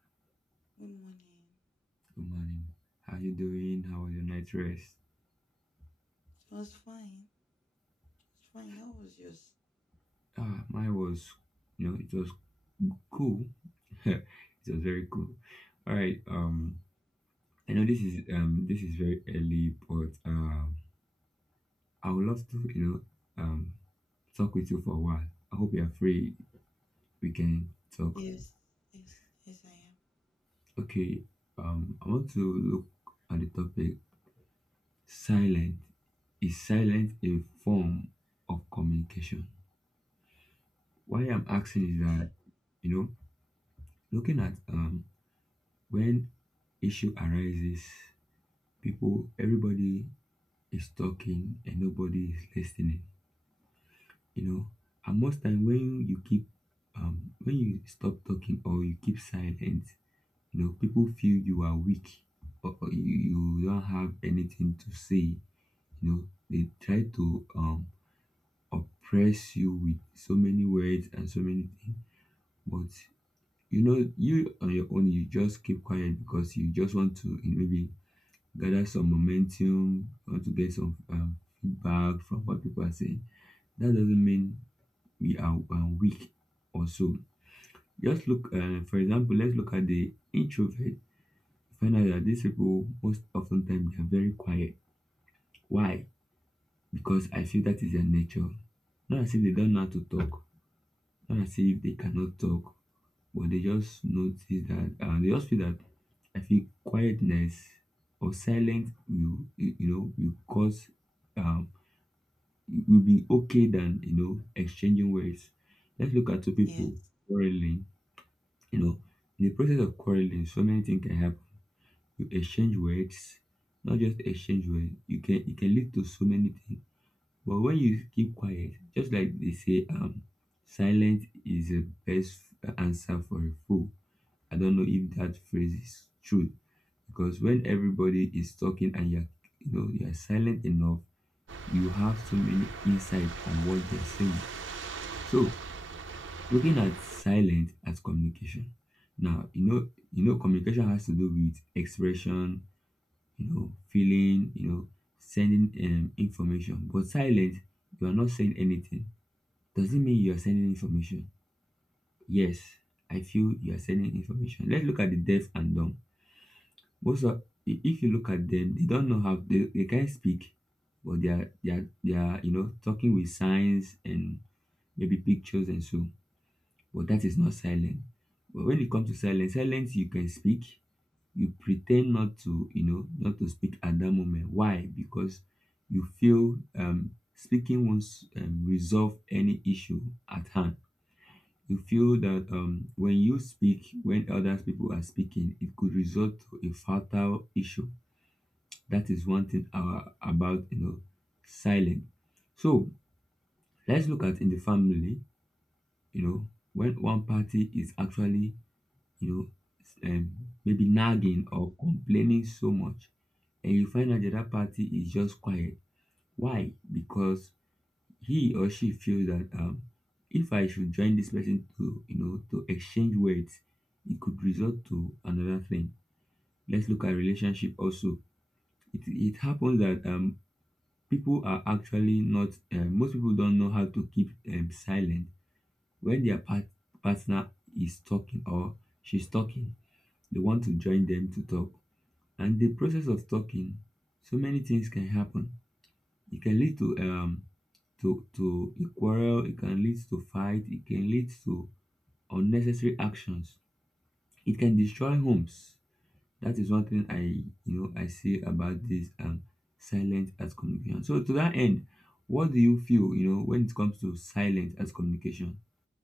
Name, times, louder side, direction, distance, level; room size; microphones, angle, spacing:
voice 1, 0.8-1.6 6.5-7.3 8.5-9.5 16.6-16.7 17.7-17.8 28.1-28.5 28.9-29.2 29.4-29.9 42.0-42.3 116.6-116.9, left 2 dB, 40° left, 1.5 m, -47 dB
voice 2, 2.2-2.6 3.1-4.9 10.4-11.3 11.8-12.3 12.8-13.5 14.0-16.8 17.7-20.7 22.0-23.0 23.4-23.7 24.3-26.4 27.2-27.7 28.0-28.1 30.8-31.2 31.6-32.8 33.3-34.0 35.1-35.8 36.4-38.1 38.5-39.5 41.1-42.3 42.8-43.1 44.1-45.0 45.9-46.3 46.8-48.1 48.8-50.1 50.7-53.0 54.4-54.7 55.0-56.4 56.9-59.8 60.5-62.2 62.6-65.4 66.0-67.9 68.7-72.0 72.7-73.1 73.7-77.9 78.5-81.4 81.6-84.6 85.2-86.3 86.7-87.7 88.0-91.0 91.8-94.7 95.7-96.0 96.9-98.6 99.1-100.4 101.3-102.7 103.3-105.8 106.3-107.8 108.2-110.9 111.4-111.7 112.7-115.5 116.0-116.9 117.3-117.8 118.7-119.0 119.4-121.3 122.2-123.4 123.8-126.8 127.5-130.2 130.7-133.9 134.5-136.5 137.2-139.3 139.6-141.0 141.7-144.4 144.7-145.5 146.5-148.7 149.2-152.6 153.4-154.9 155.3-157.6 158.0-159.1 159.8-161.3 162.3-162.8 163.1-166.0 166.4-166.6 167.0-170.5 171.0-174.4 175.0-176.1 176.9-178.1 178.5-180.8 181.3-185.4 185.9-187.1 187.4-190.7 191.2-191.4 191.7-196.4 196.6-197.9 198.9-201.0 201.5-202.1 202.6-202.9 203.9-205.2 206.1-206.5 206.7-208.6 209.2-209.4 210.0-213.0 213.6-215.8 216.4-217.5 218.2-219.8 220.3-223.5 224.1-225.9 226.7-228.2 228.9-230.3 231.1-235.3 236.0-236.6 237.0-238.7 239.0-239.7 240.3-241.7 242.4-243.8 244.3-245.5 246.3-247.4 248.0-251.7 252.3-253.5 254.5-255.7 256.4-259.4 259.8-261.8 262.3-265.6, equal, ahead, 0.5 m, -29 dB
sound 1, 141.5-147.2, right 4 dB, 70° right, 0.7 m, -40 dB
6.3 x 2.7 x 2.4 m
head